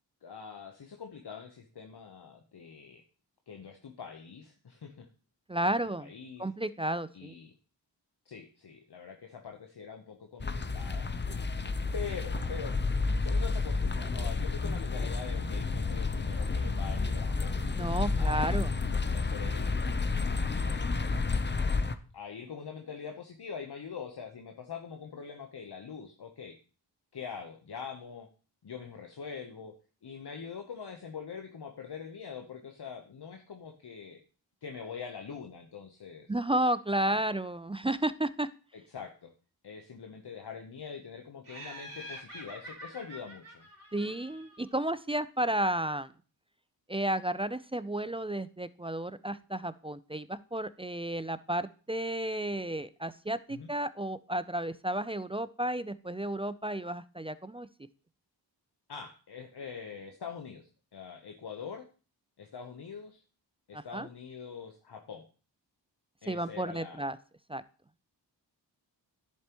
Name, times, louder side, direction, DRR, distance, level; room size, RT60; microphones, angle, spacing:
voice 1, 0.2-3.0 3.5-5.1 5.6-5.7 6.0-6.5 7.1-7.5 8.3-11.1 11.9-12.8 13.2-17.6 18.2-18.6 19.0-20.0 20.4-21.0 22.1-26.6 27.1-28.3 28.6-29.8 30.0-34.2 34.6-36.3 36.9-37.2 38.7-39.3 39.6-43.7 53.5-53.7 58.9-61.9 62.4-63.2 63.7-65.3 66.2-67.1, left 6 dB, 60° left, 4 dB, 1.0 m, -44 dB
voice 2, 5.5-6.1 6.4-7.3 17.8-18.7 36.3-38.5 43.9-46.1 46.9-57.7 63.7-64.1 66.3-67.2 67.5-67.6, right 1 dB, 15° right, 15 dB, 0.3 m, -32 dB
sound 1, 10.4-21.9, left 3 dB, 25° left, 0.7 m, -30 dB
Laughter, 41.4-44.8, right 1 dB, 45° right, 3.7 m, -46 dB
10.5 x 7.5 x 3.0 m, 0.37 s
cardioid pair, 50°, 44 cm